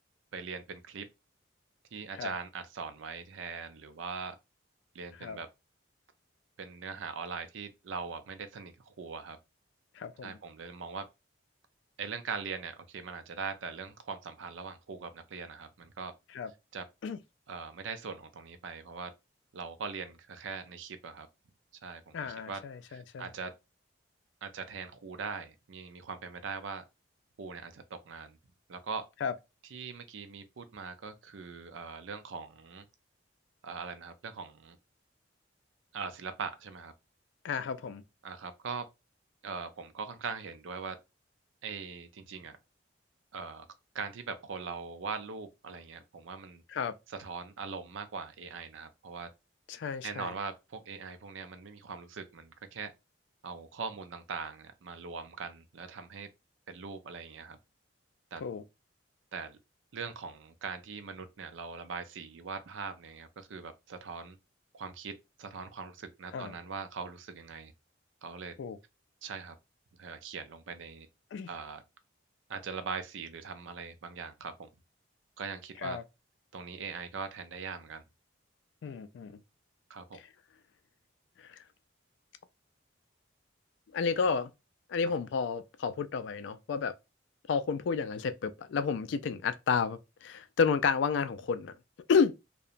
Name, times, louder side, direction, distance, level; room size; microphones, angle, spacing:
voice 1, 0.3-1.0 1.9-4.4 4.9-5.5 6.6-9.4 10.2-11.1 12.0-16.1 16.7-16.9 17.5-19.1 19.5-21.3 21.8-22.6 22.9-23.5 24.4-26.8 27.4-28.4 28.7-29.0 29.7-32.9 33.6-34.8 35.9-36.9 38.2-38.8 39.4-41.0 41.6-42.6 43.3-43.7 43.9-46.6 47.2-49.3 50.0-52.9 53.4-56.3 56.7-57.6 58.3-58.4 59.3-59.6 59.9-64.4 64.7-65.1 65.4-67.7 68.2-68.6 69.2-69.5 70.0-71.1 71.5-71.8 72.5-74.7 75.4-76.0 76.5-78.0 79.9-80.2, right 5 dB, 80° right, 0.5 m, -41 dB
voice 2, 10.0-10.4 16.3-16.5 17.0-17.2 22.1-23.3 29.2-29.3 37.4-38.0 46.7-46.9 49.7-50.3 58.4-58.6 66.3-66.5 68.6-68.8 71.3-71.5 75.8-76.0 78.8-79.4 81.4-81.6 83.9-84.5 84.9-86.9 87.5-91.8 92.1-92.3, left 5 dB, 70° left, 0.3 m, -31 dB
2.8 x 2.1 x 2.4 m
head